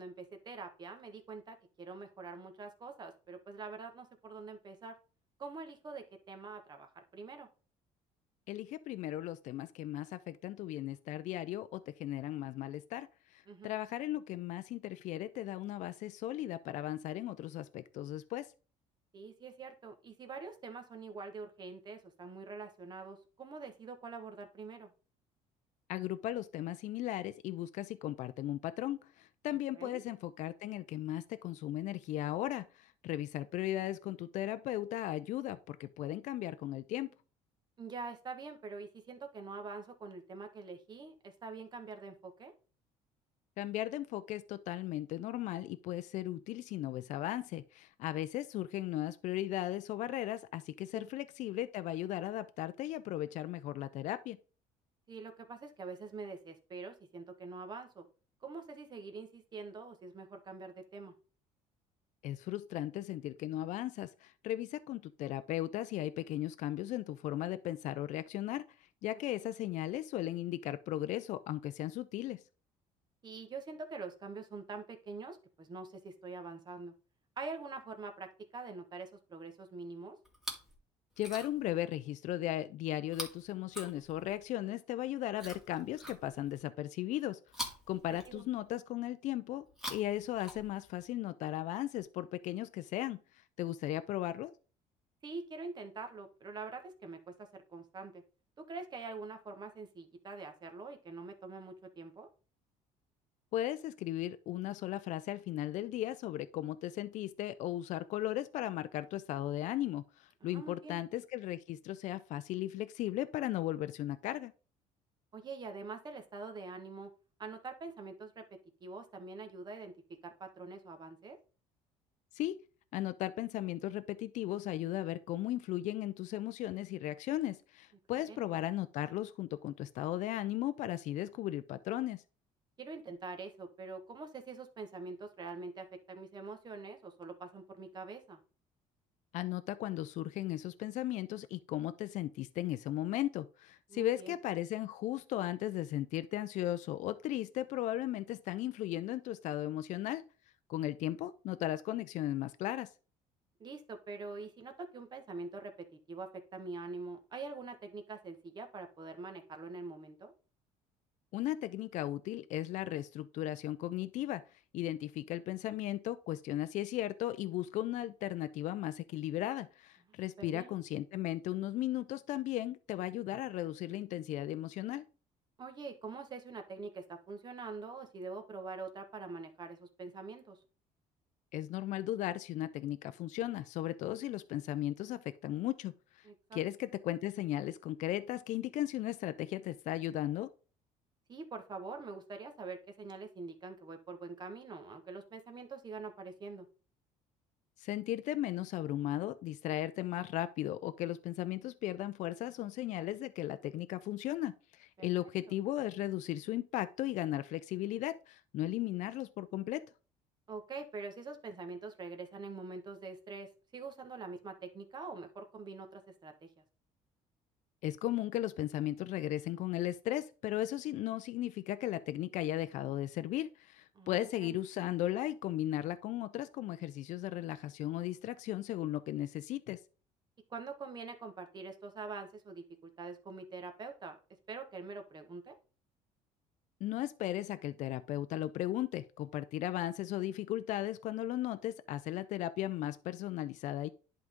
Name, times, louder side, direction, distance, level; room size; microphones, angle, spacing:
voice 1, 0.0-5.0 5.4-7.5 13.5-13.7 19.1-24.9 29.5-30.0 37.8-42.5 50.9-51.1 55.1-58.1 58.4-61.1 69.1-69.2 73.2-76.9 77.4-80.2 87.9-88.0 88.3-88.4 95.2-98.2 98.7-102.3 110.4-111.0 115.3-117.1 117.4-118.4 118.8-119.9 120.2-121.4 128.3-128.4 132.8-138.4 143.9-144.3 153.6-160.3 170.4-170.8 175.6-180.6 186.2-186.6 191.3-196.7 205.0-205.1 205.5-205.6 210.5-216.5 223.9-224.6 230.5-234.2 234.5-235.6, right 4 dB, 30° right, 1.3 m, -45 dB
voice 2, 8.5-13.1 13.3-18.5 25.9-37.1 43.6-54.4 62.2-68.6 69.0-72.4 81.2-93.2 93.6-94.5 103.5-114.5 122.3-122.6 122.9-132.2 139.3-150.2 150.7-152.9 161.3-164.4 164.7-175.0 181.5-186.3 186.5-190.5 197.8-209.8 217.8-229.8 236.8-243.9, left 14 dB, 60° left, 0.5 m, -36 dB
Chewing mastication, 80.3-80.8 81.1-81.7 83.1-84.5 85.3-86.6 87.5-88.8 89.6-91.0 92.0-92.1, equal, ahead, 2.2 m, -45 dB
10.5 x 3.9 x 3.6 m
cardioid pair, 130°, 14 cm